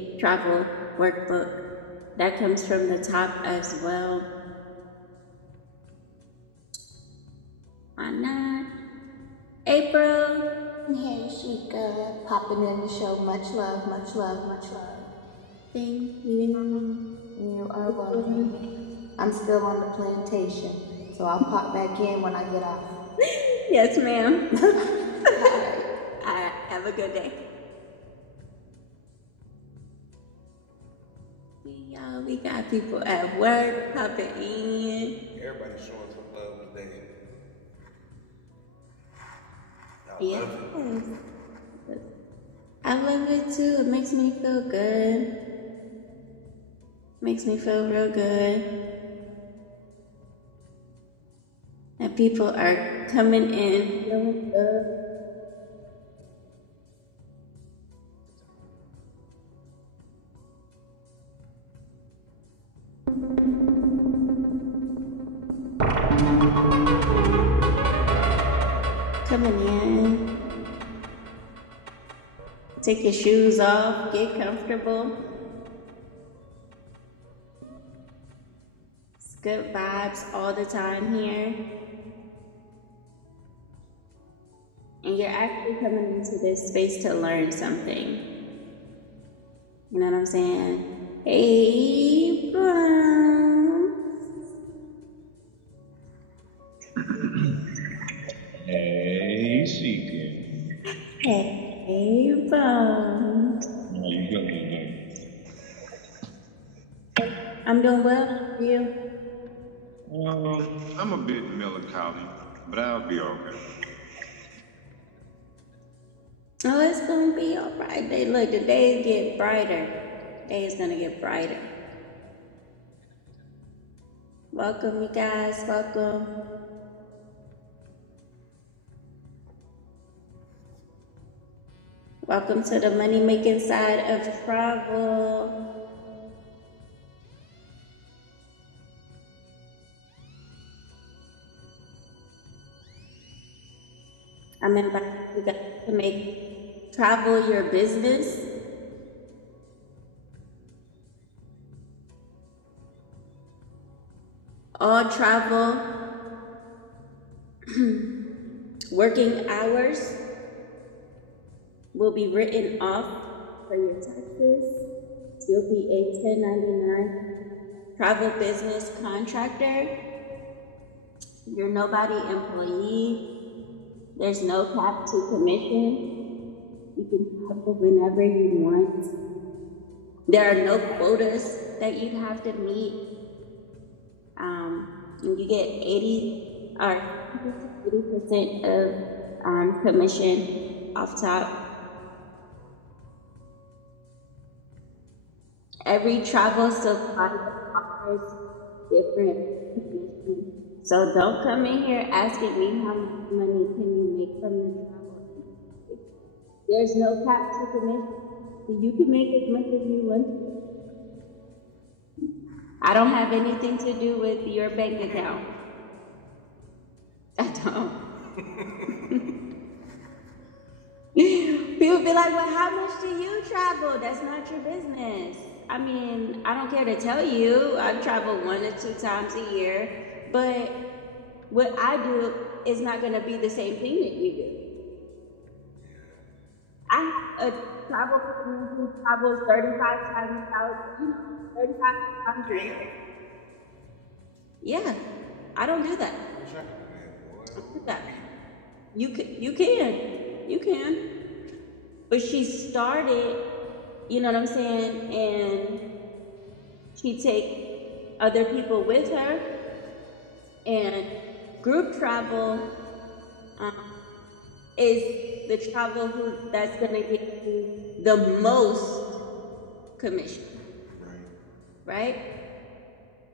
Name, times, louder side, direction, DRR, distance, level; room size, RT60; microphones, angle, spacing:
voice 1, 0.2-0.7 1.0-1.5 2.2-4.3 8.0-8.6 9.7-10.4 15.7-17.0 17.9-18.5 23.2-24.4 25.2-25.6 26.2-27.3 31.6-35.1 40.2-40.4 40.7-41.0 41.9-42.0 42.8-45.3 47.2-48.6 52.0-52.8 53.1-54.8 69.2-70.2 72.8-75.1 79.4-81.6 85.0-88.2 89.9-90.8 91.3-93.9 100.5-100.9 101.2-101.4 101.9-103.6 107.7-108.3 108.6-108.9 116.6-119.9 120.5-121.6 124.5-126.3 132.3-135.5 144.6-145.0 145.3-145.5 145.9-146.1 147.0-148.3 154.8-155.8 157.7-158.1 158.9-160.1 161.9-163.1 163.7-164.0 164.4-164.6 165.5-167.1 168.0-169.9 171.5-173.2 174.2-176.0 177.0-178.9 180.3-181.5 181.8-182.9 184.4-184.9 185.2-186.3 186.8-187.0 187.4-187.5 187.8-188.9 189.4-190.4 190.9-191.5 195.9-197.5 198.0-198.2 198.9-199.4 199.9-200.4 200.8-204.7 205.1-205.2 205.9-206.0 206.7-208.0 208.7-210.3 212.2-212.3 212.8-215.4 217.4-217.9 219.1-219.2 221.1-225.4 225.7-229.9 230.3-230.7 231.5-232.3 232.6-234.5 236.9-237.6 237.9-241.2 241.6-241.9 242.2-242.7 244.6-245.0 245.6-246.1 247.9-248.0 248.9-250.0 250.4-251.0 252.1-253.3 254.1-255.8 257.0-257.4 258.2-259.4 260.7-261.0 261.6-262.6 263.6-263.7 264.8-265.1 265.5-267.2 267.4-267.7 268.0-269.0 270.0-270.4 271.9-272.3, left 6 dB, 80° left, 7 dB, 0.5 m, -23 dB
voice 2, 10.9-15.1 16.5-16.8 17.4-18.6 19.2-20.8 21.2-22.8 24.5-25.6, left 5 dB, 55° left, 5 dB, 0.8 m, -27 dB
voice 3, 35.4-36.1 36.3-36.9 39.2-39.4 40.1-40.6 75.3-75.4 215.0-215.2 218.6-219.0 242.4-242.8 246.3-246.6 246.9-248.2 270.9-271.2, left 2 dB, 30° left, 2 dB, 1.3 m, -38 dB
sound 1, 63.1-71.3 71.6-71.7 71.9-72.1 72.4-72.9 73.2-73.5 74.3-74.4 74.8-74.9 75.2-75.4 77.6-77.7 80.0-80.1, right 2 dB, 30° right, 1.1 m, -23 dB
voice 4, 96.8-100.5 101.2-101.3 103.9-106.3 107.2-107.3 110.0-112.3 112.7-114.6, right 6 dB, 75° right, 8 dB, 1.3 m, -29 dB
22.5 x 7.6 x 7.7 m, 3.0 s
omnidirectional pair, 1.7 m